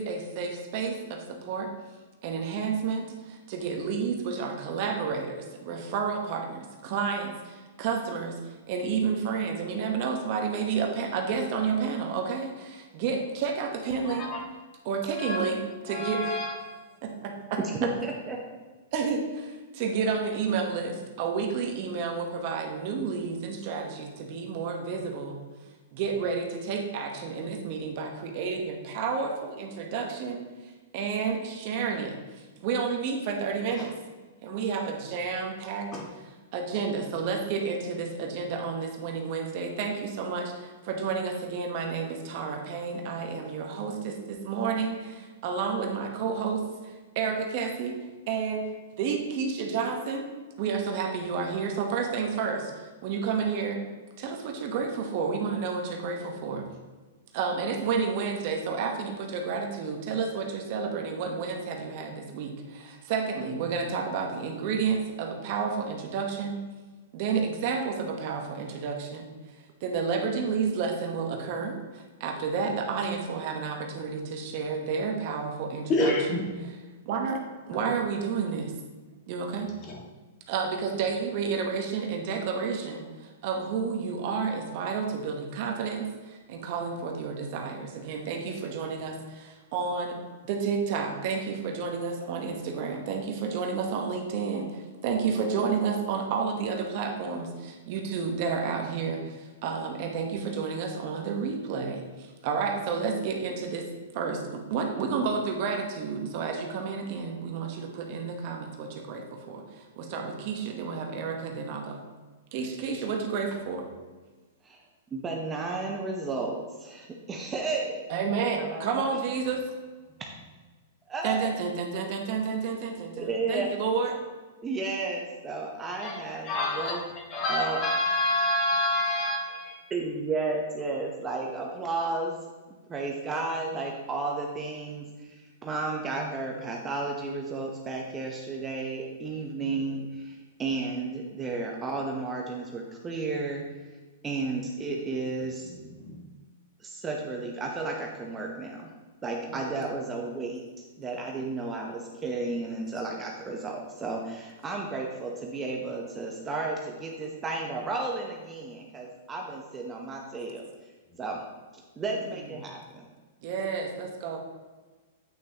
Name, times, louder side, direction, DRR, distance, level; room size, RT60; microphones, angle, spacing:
voice 1, 0.0-1.7 2.2-14.3 14.8-16.3 17.0-17.9 18.9-25.4 25.9-30.4 30.9-33.9 34.4-35.9 36.5-48.0 48.3-48.6 49.0-50.3 50.6-52.7 53.0-53.8 54.2-56.7 57.3-66.6 67.1-69.3 69.8-76.4 77.1-78.7 79.3-79.7 80.5-90.2 90.4-103.9 104.1-112.0 112.5-113.9 118.1-119.6 121.2-124.2 149.5-149.7 162.1-162.5 163.4-164.4, right 5 dB, 50° right, 3 dB, 1.1 m, -31 dB
voice 2, 14.1-14.4 15.1-15.4 15.9-16.7 35.9-36.0 75.9-76.4 77.7-77.9 79.8-80.0 126.0-129.8 145.7-146.2, left 1 dB, 30° left, 0 dB, 1.7 m, -28 dB
voice 3, 17.6-18.4 114.6-114.8 115.1-118.0 118.5-118.9 120.2-120.3 121.1-121.5 123.2-123.7 124.6-127.0 127.5-127.8 129.9-132.3 132.9-143.6 144.2-145.7 146.8-148.9 149.2-150.6 151.0-160.7 161.2-161.4 162.0-163.0, right 3 dB, 20° right, 0 dB, 0.9 m, -33 dB
8.5 x 6.2 x 2.9 m, 1.3 s
hypercardioid pair, 130°, 0 cm